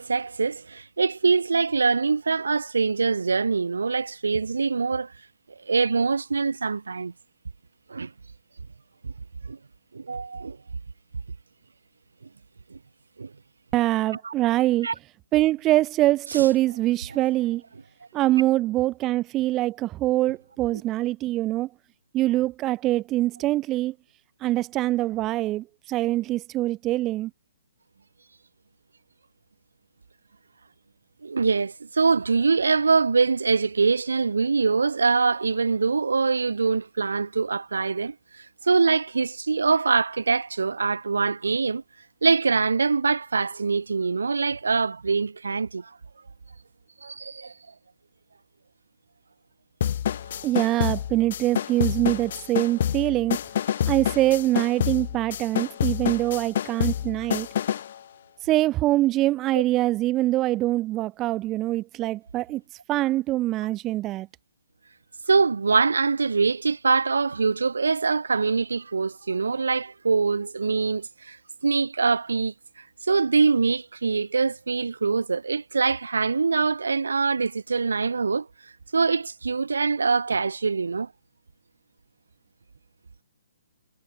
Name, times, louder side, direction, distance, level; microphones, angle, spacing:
voice 1, 0.0-5.1 5.6-7.1 7.9-8.1 9.0-9.1 9.5-9.6 9.9-10.6 12.7-12.8 13.2-13.3 14.2-14.3 14.8-14.9 16.3-16.5 20.7-20.8 31.2-41.8 42.2-46.0 47.0-47.5 50.3-50.4 59.5-59.6 65.3-78.5 78.9-81.1, right 4 dB, 80° right, 1.3 m, -24 dB
voice 2, 13.7-14.9 15.3-17.6 18.1-21.7 22.1-23.9 24.4-27.3 50.4-53.4 53.9-57.5 58.4-62.6 62.9-64.3, right 16 dB, 25° right, 2.2 m, -24 dB
sound 1, 49.8-57.9, left 10 dB, 55° left, 2.1 m, -28 dB
hypercardioid pair, 135°, 0 cm